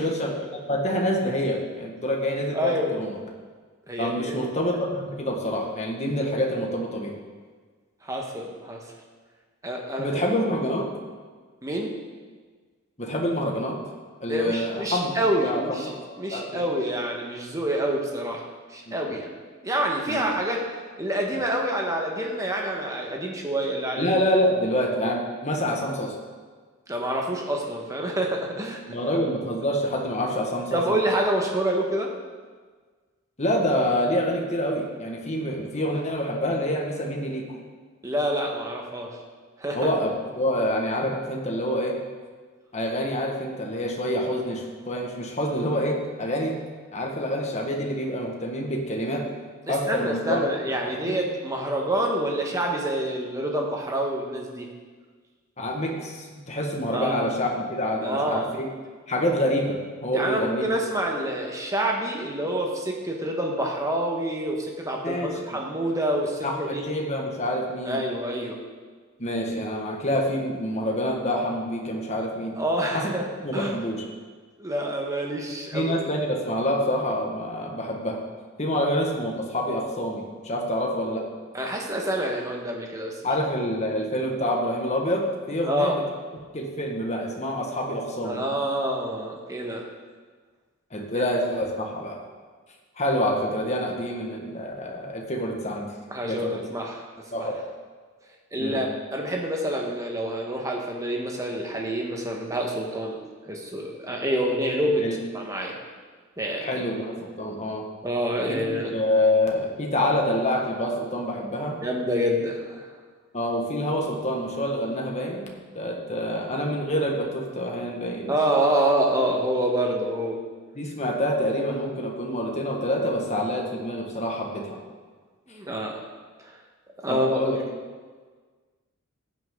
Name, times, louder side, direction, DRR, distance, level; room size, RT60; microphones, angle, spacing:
voice 1, 0.0-3.2 4.0-7.1 10.0-10.9 13.0-13.8 14.2-15.8 16.1-16.7 18.9-19.2 20.1-20.2 24.0-26.1 28.9-31.0 33.4-37.6 39.7-42.0 42.7-46.6 46.9-49.3 49.7-50.4 50.8-51.2 55.6-58.7 59.1-60.6 65.0-65.4 66.4-68.0 69.2-72.6 72.9-73.1 73.4-74.0 75.7-78.2 78.6-81.2 83.2-86.0 86.5-88.4 90.9-92.2 93.0-95.9 96.2-96.7 97.3-97.5 98.6-98.8 105.0-105.2 106.6-107.8 108.5-111.8 113.3-115.4 115.8-118.4 120.8-124.8 127.1-127.6, equal, 35° left, 0 dB, 1.7 m, -27 dB
voice 2, 2.5-2.9 3.9-4.4 8.1-8.8 9.6-10.4 11.6-11.9 14.3-15.9 16.2-18.4 18.7-19.3 19.6-20.6 21.0-24.1 26.9-29.0 30.7-32.1 38.0-39.1 39.6-39.9 49.7-54.7 56.9-57.2 58.0-58.5 60.1-66.8 67.8-68.6 72.6-73.2 73.5-73.8 74.6-76.1 81.5-83.2 85.6-86.0 88.2-89.8 91.1-91.2 96.1-97.0 97.3-97.5 98.5-103.2 103.5-105.0 105.3-105.8 106.4-106.8 108.0-108.9 111.8-112.8 118.3-120.4 125.5-126.0 127.0-127.4, right 1 dB, 15° right, 0 dB, 1.5 m, -27 dB
15.0 x 9.2 x 3.9 m, 1.5 s
head